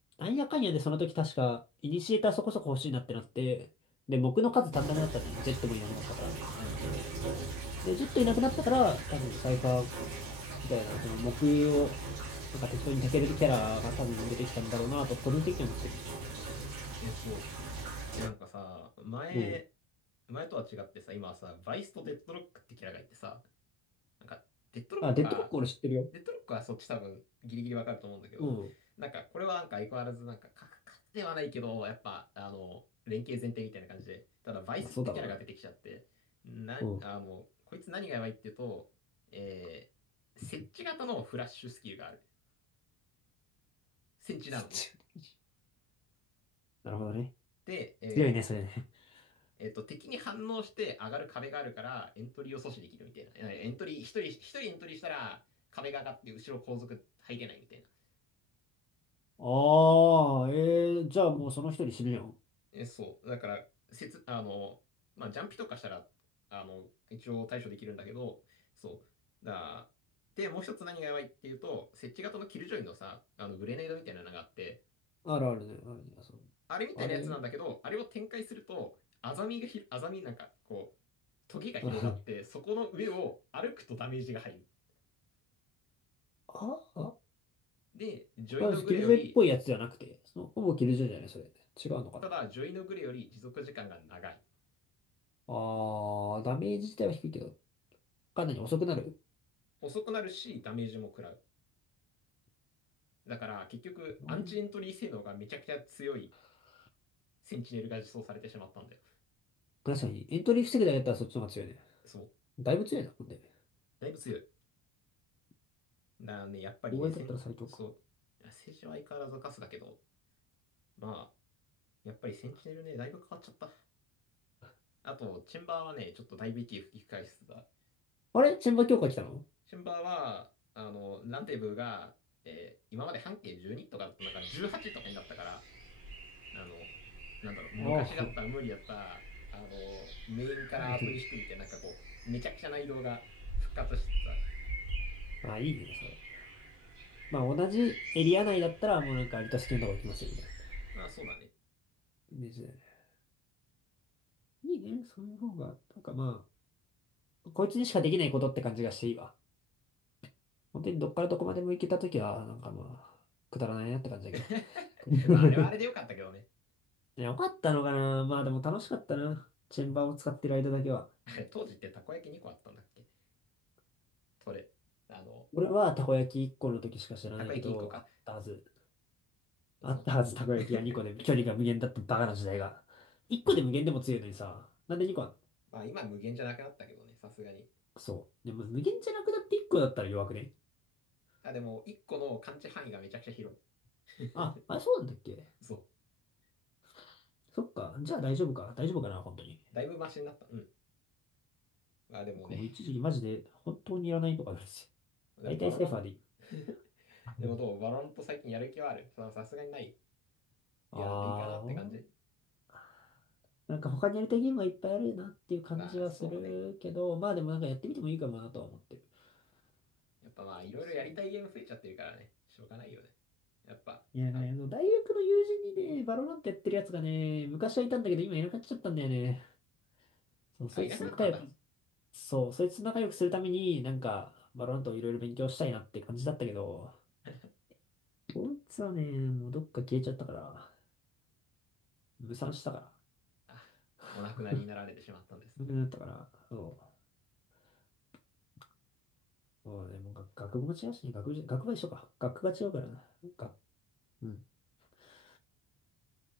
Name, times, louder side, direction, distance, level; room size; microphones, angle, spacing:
voice 1, 0.2-3.7 4.1-6.3 7.8-9.9 10.6-12.0 12.5-16.0 16.4-16.6 19.3-19.5 25.0-25.3 25.5-26.1 28.4-28.7 35.0-35.2 36.8-37.0 44.7-44.9 45.2-45.3 46.8-47.3 48.2-48.8 59.4-62.3 75.3-76.0 77.0-77.3 81.8-82.1 86.5-87.1 88.6-91.5 91.8-92.2 95.5-97.5 98.4-99.1 104.3-104.5 109.9-111.7 112.6-113.4 116.9-117.5 128.3-129.4 137.8-138.3 141.0-141.1 145.4-146.1 147.3-150.4 152.3-152.7 154.6-155.7 156.1-156.4 157.6-159.3 160.7-163.1 163.5-164.4 165.1-165.7 167.2-169.4 169.7-171.1 175.5-177.9 178.3-178.6 179.8-183.0 183.3-185.3 188.0-190.5 194.4-195.4 196.9-197.1 197.6-199.5 202.5-203.4 203.7-204.8 205.5-206.1 207.4-207.5 210.9-212.0 212.7-212.9 213.7-218.7 224.1-229.5 230.6-231.3 232.1-234.3 234.5-236.9 238.3-240.7 242.2-242.9 244.0-244.6 245.6-246.2 246.5-246.7 249.7-253.0 253.4-253.5 254.2-254.4 255.0-255.2, left 4 dB, 15° left, 0.3 m, -32 dB
sound 1, 4.7-18.3, right 2 dB, 55° right, 1.3 m, -39 dB
voice 2, 6.4-6.8 17.0-17.4 18.2-19.6 20.3-22.4 22.8-23.4 24.3-24.4 24.7-25.5 26.3-28.5 29.0-32.8 33.1-36.0 36.4-37.4 37.7-38.8 39.3-39.8 40.4-42.2 44.2-44.8 47.7-48.3 49.6-55.4 55.7-57.8 62.7-63.6 63.9-64.7 65.2-66.0 66.5-68.3 68.8-69.0 69.4-69.8 70.4-74.7 76.7-78.9 79.2-80.9 81.5-84.6 87.9-89.3 92.2-94.3 99.8-101.4 103.3-106.3 107.5-108.8 112.0-112.3 114.0-114.4 116.2-117.3 117.7-117.9 118.4-119.9 121.0-121.3 122.0-123.8 125.0-127.6 129.7-130.4 130.8-132.1 132.4-135.6 136.5-136.9 137.4-139.2 139.5-141.9 142.2-143.2 143.6-144.4 150.9-151.5 164.3-166.4 171.3-172.8 174.5-174.6 175.1-175.4 177.4-178.0 179.9-180.0 180.6-181.0 181.3-181.4 185.7-187.6 191.4-193.5 194.1-194.5 195.6-195.8 199.7-200.6 202.1-202.8 205.4-205.9 206.4-206.8 207.1-209.9 210.9-212.0 215.7-216.5 220.4-222.3 222.6-223.1 223.7-224.0 224.3-224.5 230.7-231.4 237.2-237.5 243.5-243.7 244.1-245.5, left 5 dB, 40° left, 1.3 m, -41 dB
sound 2, 134.2-151.4, right 1 dB, 35° right, 1.2 m, -42 dB
4.1 x 2.5 x 3.4 m
cardioid pair, 110°, 41 cm